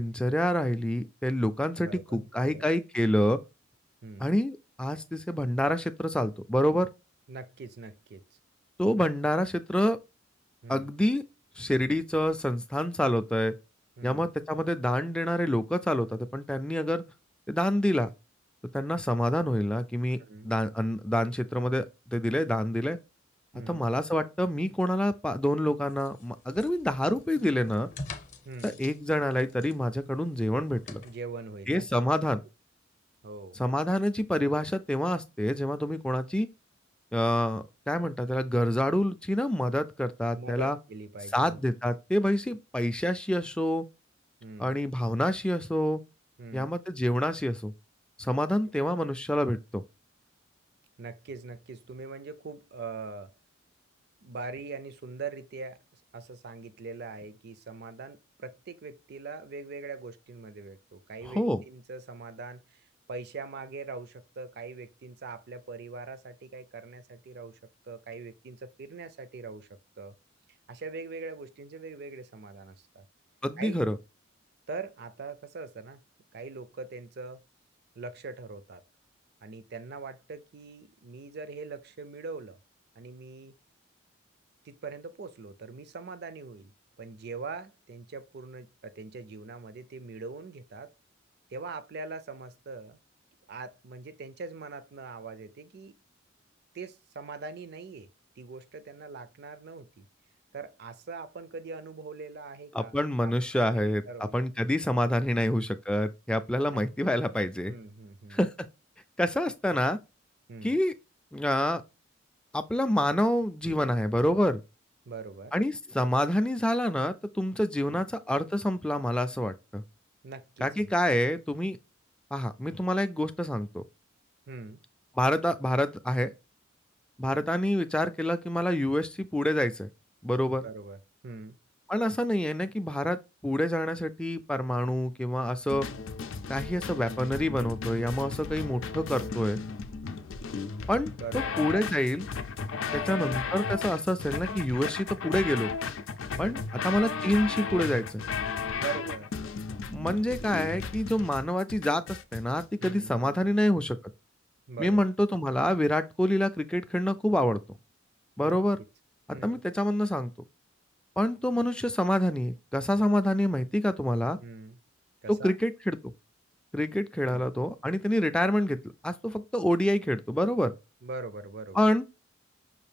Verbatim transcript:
दिनचर्या राहिली, ते लोकांसाठी बरोबर. खूप काही-काही केलं हं. आणि आज तिथे भंडारा क्षेत्र चालतो, बरोबर? नक्कीच, नक्कीच. तो भंडारा क्षेत्र हं, अगदी शिर्डीचं संस्थान चालवतंय. या मग हं. त्याच्यामध्ये दान देणारे लोकं चालवतात. पण त्यांनी अगर ते दान दिला, तर त्यांना समाधान होईल ना, की मी हं, दान अन्न दान क्षेत्रामध्ये ते दिलंय, दान दिलंय. आता हं, मला असं वाटतं मी कोणाला पा दोन लोकांना म अगर मी ₹दहा रुपये दिले ना, तर हं. एक जणालाही तरी माझ्याकडून जेवण भेटलं. जेवण होईल. हे नक्कीच, समाधान. नक्कीच. हो. समाधानाची परिभाषा तेव्हा असते, जेव्हा तुम्ही कोणाची अ, काय म्हणतात त्याला गरजाळूची ना मदत करतात, त्याला मदत केली पाहिजे. साथ देतात. ते पैसे पैशाशी असो हं, आणि भावनाशी असो, हं. यामध्ये जेवणाशी असो. समाधान तेव्हा मनुष्याला भेटतो. नक्कीच, नक्कीच. तुम्ही म्हणजे खूप अ, भारी आणि सुंदररीत्या असं सांगितलेलं आहे, की समाधान प्रत्येक व्यक्तीला वेगवेगळ्या गोष्टींमध्ये भेटतो. काही हो. व्यक्तींचं समाधान पैशामागे राहू शकतं, काही व्यक्तींचं आपल्या परिवारासाठी काही करण्यासाठी राहू शकतं, काही व्यक्तींचं फिरण्यासाठी राहू शकतं. अशा वेगवेगळ्या गोष्टींचे वेगवेगळे समाधान असतात. अगदी काही खरं. तर आता कसं असतं ना, काही लोकं त्यांचं लक्ष्य ठरवतात आणि त्यांना वाटतं, की मी जर हे लक्ष्य मिळवलं आणि मी तिथपर्यंत पोहोचलो, तर मी समाधानी होईल. पण जेव्हा त्यांच्या पूर्ण अ, त्यांच्या जीवनामध्ये ते मिळवून घेतात, तेव्हा आपल्याला समजतं, आत म्हणजे त्यांच्याच मनातनं आवाज येते, की ते समाधानी नाहीये. ती गोष्ट त्यांना लागणार नव्हती. तर असं आपण कधी अनुभवलेलं आहे का? आपण मनुष्य आहेत. बरोबर. आपण कधी समाधानी नाही होऊ शकत, हे आपल्याला माहिती नक्कीच. व्हायला पाहिजे. हं, हं, हं. कसं असतं ना, की हं. अ, आपलं मानव जीवन आहे, बरोबर? बरोबर. आणि समाधानी झाला ना, तर तुमच्या जीवनाचा अर्थ संपला, मला असं वाटतं. का नक्कीच, की काय नक्कीच. आहे, तुम्ही पहा, मी तुम्हाला एक गोष्ट सांगतो. हं. भारत भारत आहे. भारताने विचार केला, की मला यूएसची पुढे जायचंय, बरोबर? बरोबर. हं. पण असं नाहीये ना, की भारत पुढे जाण्यासाठी परमाणू किंवा असं काही असं वेपनरी बनवतोय या मग असं काही मोठं करतोय. पण तो बरोबर. पुढे जाईल. त्याच्यानंतर त्याचं असं असेल ना, की यूएसशी तर पुढे गेलो. पण आता मला चीनशी पुढे जायचंय. बरोबर. म्हणजे काय आहे, की जो मानवाची जात असते ना, ती कधी हं. समाधानी नाही होऊ शकत. मी बरोबर. म्हणतो तुम्हाला विराट कोहलीला क्रिकेट खेळणं खूप आवडतो. बरोबर? नक्कीच. आता मी हं. त्याच्यामधनं सांगतो. पण तो मनुष्य समाधानी आहे. कसा समाधानी आहे माहिती का तुम्हाला? हं. तो कसा? क्रिकेट खेळतो. क्रिकेट हं. खेळायला तो आणि त्यांनी रिटायरमेंट घेतलं. आज तो फक्त ओ खेळतो. बरोबर? बरोबर, बरोबर. पण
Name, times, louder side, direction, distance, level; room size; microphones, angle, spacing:
voice 1, 0.0-3.4 4.2-6.9 8.8-10.0 10.7-11.2 11.6-13.5 14.0-17.0 17.5-18.1 18.7-20.2 20.4-23.0 23.5-27.9 28.6-31.0 31.7-32.4 33.6-36.5 37.1-40.8 41.3-43.8 44.6-46.0 46.5-47.7 48.2-49.8 61.3-61.6 73.4-74.0 102.7-107.7 108.3-108.5 109.2-110.0 110.6-110.9 111.3-111.8 112.5-114.6 115.5-119.8 120.6-121.8 122.3-123.8 125.2-126.3 127.2-129.9 130.2-130.6 131.9-135.9 136.5-139.6 140.9-142.3 142.9-145.7 146.4-146.6 146.8-148.2 149.9-154.0 154.8-157.6 158.4-158.8 159.3-160.3 161.2-164.4 165.4-166.1 166.7-170.7 171.8-172.0, left 1 dB, 5° left, 0.3 m, -27 dB
voice 2, 1.8-2.6 4.0-4.3 7.3-8.4 10.6-10.9 14.0-14.3 20.2-20.5 23.5-23.9 28.5-28.8 31.0-31.9 33.2-33.6 40.3-41.6 44.4-44.8 46.4-46.7 48.8-48.9 51.0-53.3 54.2-62.8 63.1-67.6 67.8-70.1 70.7-73.1 73.6-73.8 74.7-76.0 76.3-77.4 78.0-78.8 79.4-82.6 83.0-83.5 84.6-86.7 87.0-90.9 91.5-93.0 93.5-96.0 96.7-98.1 98.4-100.1 100.5-104.4 106.6-107.1 107.7-108.4 110.5-110.8 115.1-115.5 117.9-118.1 120.2-120.9 124.5-124.8 127.2-127.5 130.6-131.6 141.2-141.8 142.8-143.2 146.4-146.7 148.8-149.3 152.8-153.6 154.7-155.0 158.4-158.6 159.3-159.6 164.4-164.8 165.2-165.5 167.3-167.5 171.0-171.9, right 4 dB, 55° right, 0.5 m, -42 dB
sound 1, 25.9-31.2, left 2 dB, 40° left, 0.7 m, -46 dB
sound 2, 135.7-152.9, left 5 dB, 90° left, 0.5 m, -35 dB
5.7 x 2.5 x 3.3 m
head